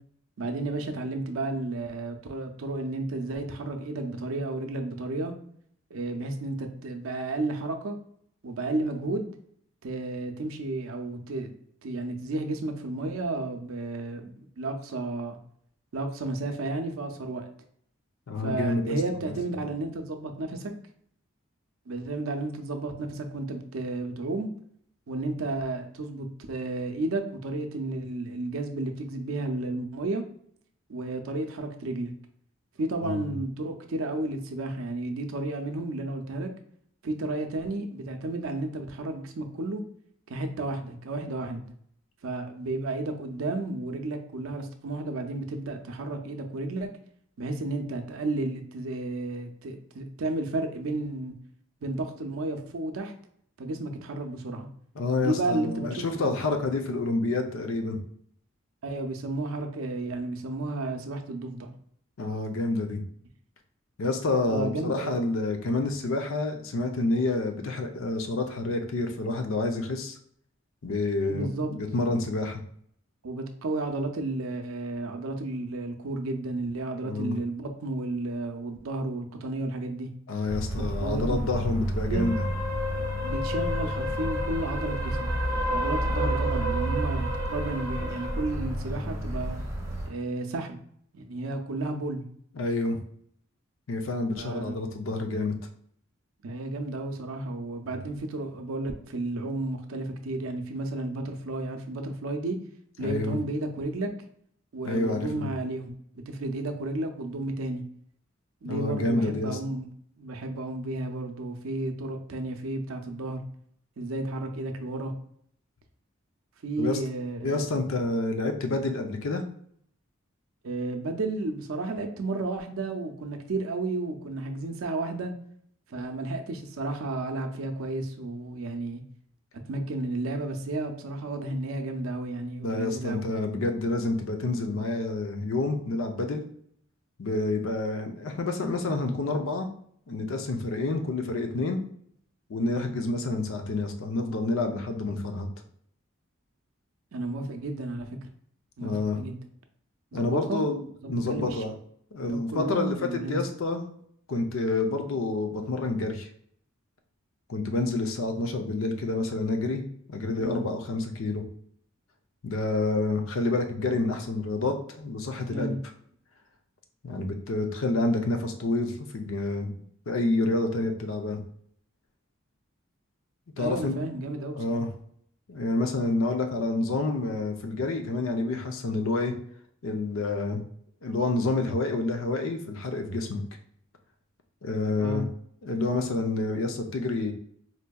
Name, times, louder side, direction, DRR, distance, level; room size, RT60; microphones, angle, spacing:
voice 1, 0.4-5.3 5.9-8.0 8.4-9.3 9.8-11.5 11.8-15.4 15.9-17.5 18.4-20.7 21.9-24.5 25.1-30.2 30.9-32.1 32.8-36.5 37.0-39.8 40.3-41.6 42.2-46.9 47.4-51.3 51.8-53.1 53.6-54.7 55.2-56.4 58.8-61.7 64.5-65.2 71.3-71.7 73.2-80.1 80.8-81.4 82.1-82.3 83.2-85.3 85.7-89.6 90.1-90.8 91.1-92.2 94.4-94.8 96.4-102.6 103.0-104.1 104.7-107.8 108.6-109.9 110.2-113.4 114.0-115.1 116.6-117.7 120.6-125.3 125.9-129.0 129.7-133.3 147.1-148.1 148.8-149.4 150.1-150.6 151.0-151.6 152.3-153.4 160.4-160.6 165.5-165.8 173.6-174.8 185.0-185.2, right 2 dB, 85° right, 5 dB, 0.5 m, -32 dB
voice 2, 18.3-19.0 33.0-33.3 55.0-58.0 62.2-63.0 64.0-70.2 70.8-72.6 77.0-77.4 80.3-82.4 92.6-93.0 93.9-95.5 103.0-103.4 104.8-105.5 108.7-109.6 116.8-117.0 117.4-119.4 132.6-136.4 137.2-139.7 140.1-141.8 142.5-145.5 148.8-149.2 150.1-151.7 152.1-153.9 154.3-156.3 157.5-161.4 162.4-165.7 167.0-169.7 170.1-171.4 173.6-173.9 174.6-174.9 175.5-179.3 179.8-180.6 181.0-183.4 184.6-185.3 185.6-187.3, left 2 dB, 75° left, 5 dB, 0.6 m, -28 dB
sound 1, 80.5-90.1, equal, 15° right, 0.8 m, -29 dB
4.3 x 2.6 x 2.2 m, 0.65 s
head